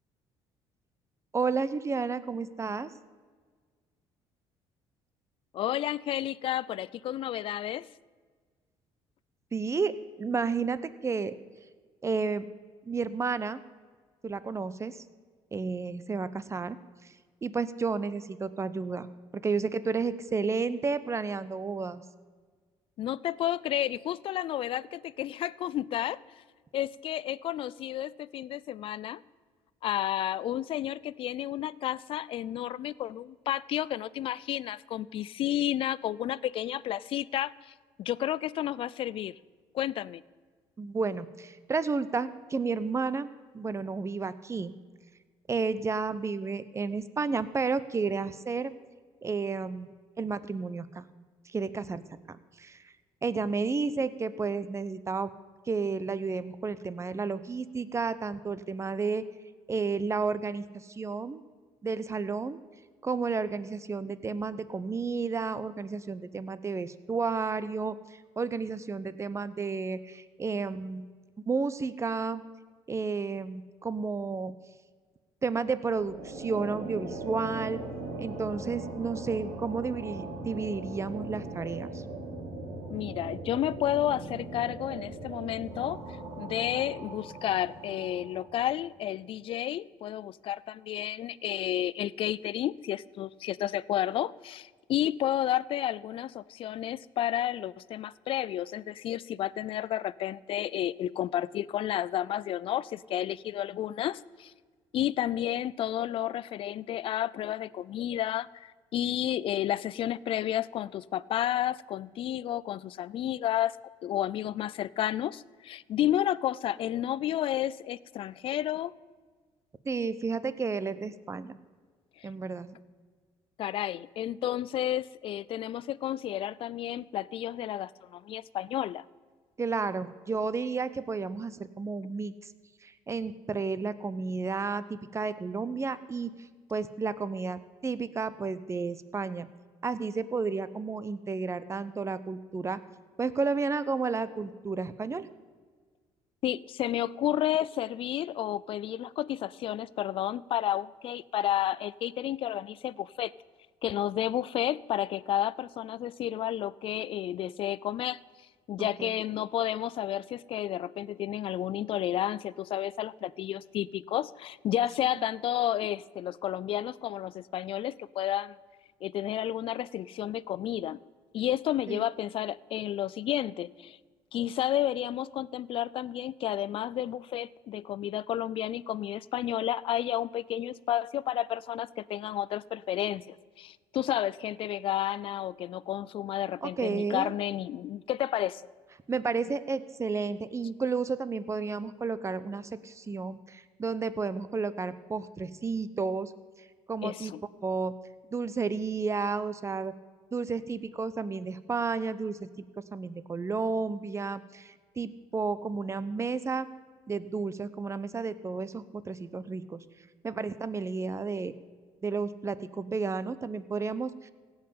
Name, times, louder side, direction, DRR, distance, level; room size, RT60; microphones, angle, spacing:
voice 1, 1.3-2.9 9.5-9.9 10.2-11.3 12.0-12.5 12.9-13.6 14.2-15.0 15.5-16.8 17.4-19.1 19.4-22.0 40.8-43.3 43.5-44.7 45.5-48.7 49.2-51.0 51.5-52.0 52.3-52.8 53.2-55.3 55.7-59.2 59.7-61.4 61.8-62.6 63.0-71.1 71.5-72.4 72.9-74.5 75.4-77.8 78.2-82.0 119.8-121.6 122.2-122.8 129.6-132.3 132.8-136.3 136.7-139.5 139.8-142.8 143.2-145.3 158.8-159.1 165.0-165.1 171.9-172.0 186.6-187.3 189.1-196.3 196.9-197.3 197.6-197.9 198.3-199.9 200.3-202.5 202.9-206.7 207.1-209.8 210.2-211.5 212.0-214.3, right 4 dB, 25° right, 15 dB, 0.8 m, -32 dB
voice 2, 5.5-7.9 23.0-26.2 26.7-29.2 29.8-39.4 39.7-40.2 82.9-104.5 104.9-113.8 114.0-118.9 122.2-122.3 123.6-129.0 146.4-153.3 153.8-158.2 158.7-168.6 169.0-171.0 171.3-174.0 174.3-188.6 197.0-197.4, left 12 dB, 55° left, 21 dB, 0.4 m, -31 dB
sound 1, 75.9-89.0, right 2 dB, 60° right, 3.3 m, -40 dB
16.5 x 5.6 x 8.6 m, 1.5 s
supercardioid pair, 80°, 11 cm